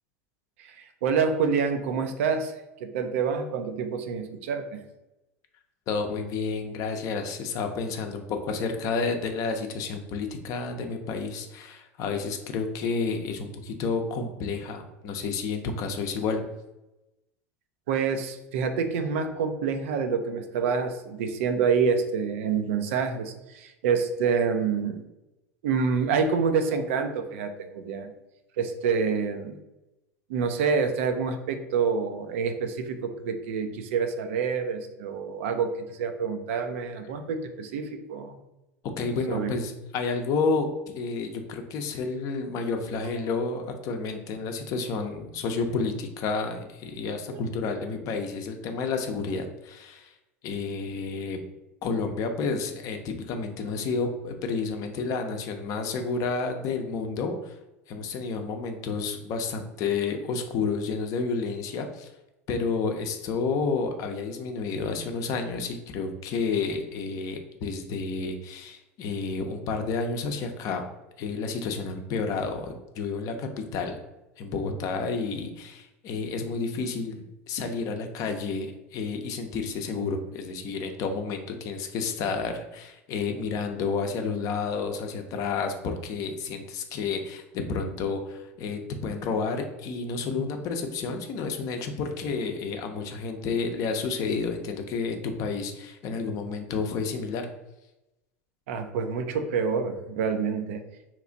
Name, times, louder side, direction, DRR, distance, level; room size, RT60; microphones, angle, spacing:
voice 1, 0.6-4.8 17.9-25.0 25.6-28.1 28.6-29.6 30.3-38.4 39.3-39.5 47.3-47.4 98.7-100.8, right 5 dB, 65° right, 7 dB, 0.4 m, -27 dB
voice 2, 5.9-16.4 39.0-50.1 50.4-51.4 51.8-57.5 57.9-62.1 62.5-70.8 71.2-74.0 74.4-97.5, left 4 dB, 50° left, 5 dB, 0.6 m, -30 dB
2.9 x 2.4 x 3.8 m, 0.96 s
hypercardioid pair, 80°, 8 cm